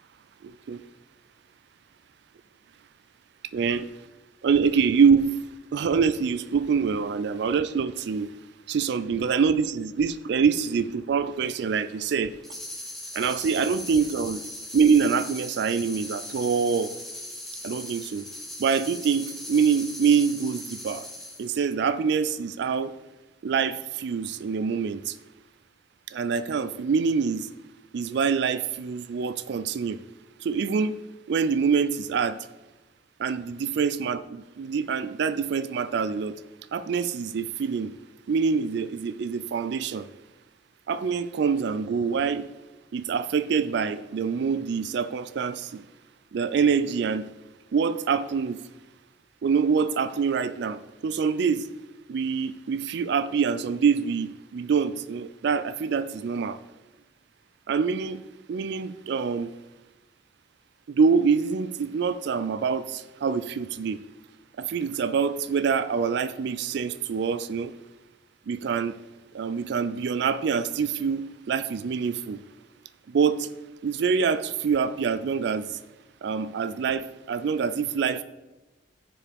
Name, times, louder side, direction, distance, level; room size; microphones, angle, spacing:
voice 1, 0.4-0.8 3.5-3.9 4.4-5.4 5.7-8.3 8.7-12.4 13.1-14.4 14.7-16.9 17.6-18.3 18.6-21.1 21.4-22.9 23.4-25.2 26.1-27.5 27.9-30.0 30.4-31.0 31.3-32.4 33.2-36.3 36.7-37.9 38.3-40.1 40.9-42.5 42.9-45.8 46.3-47.3 47.7-48.6 49.4-51.7 52.1-56.6 57.7-58.2 58.5-59.5 60.9-64.0 64.6-67.7 68.5-69.0 69.3-72.4 73.1-73.5 73.8-75.7 76.2-78.2, right 6 dB, 65° right, 0.4 m, -25 dB
sound 1, 12.4-21.6, left 1 dB, ahead, 1.3 m, -39 dB
6.9 x 5.0 x 6.9 m
head